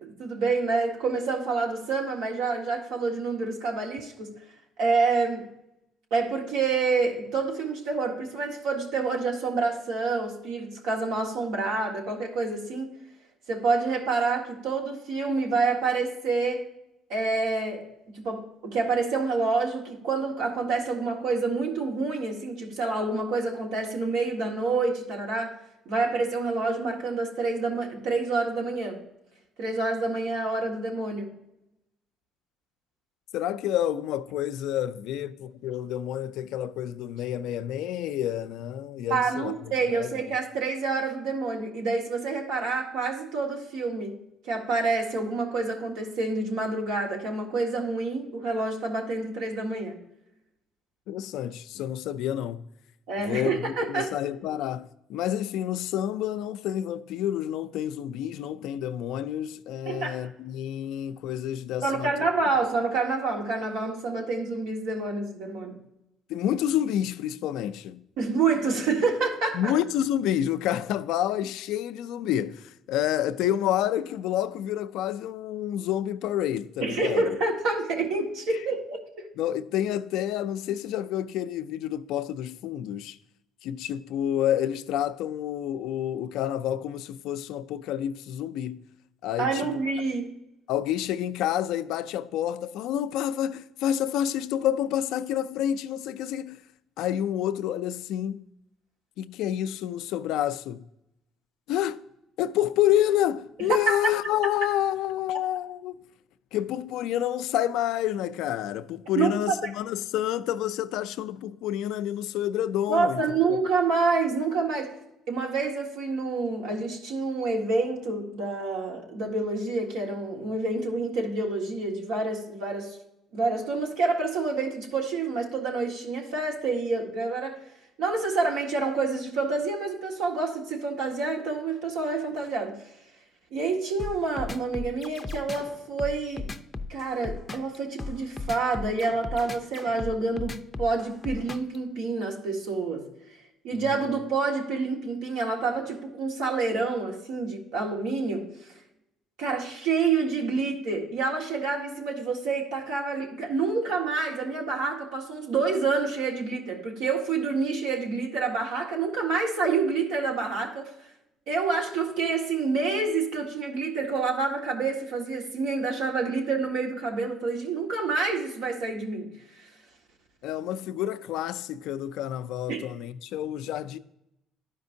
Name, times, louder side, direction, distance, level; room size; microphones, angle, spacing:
voice 1, 0.0-4.3 4.8-5.5 6.1-12.9 13.5-16.7 17.1-17.9 18.1-25.6 25.8-29.0 29.6-31.3 39.1-44.2 44.4-50.0 53.1-54.1 59.9-60.2 61.8-65.8 68.2-69.7 76.8-79.3 89.4-90.3 103.9-104.0 109.1-109.3 112.9-114.9 115.3-123.0 123.3-127.6 128.0-132.8 133.5-136.5 136.9-143.1 143.6-148.5 149.4-160.9 161.5-169.3 172.7-172.8, right 4 dB, 80° right, 1.6 m, -28 dB
voice 2, 33.3-39.6 39.9-40.1 51.1-52.7 53.2-62.1 66.3-68.0 69.5-77.4 78.0-78.1 79.4-83.2 83.6-88.9 89.2-89.7 90.7-96.6 97.0-98.5 99.2-100.9 101.7-102.0 102.4-106.0 106.5-113.6 143.7-143.8 170.4-174.0, left 11 dB, 75° left, 0.4 m, -29 dB
sound 1, 134.0-141.8, left 3 dB, 25° left, 0.5 m, -36 dB
12.0 x 5.1 x 2.7 m
supercardioid pair, 75°, 0 cm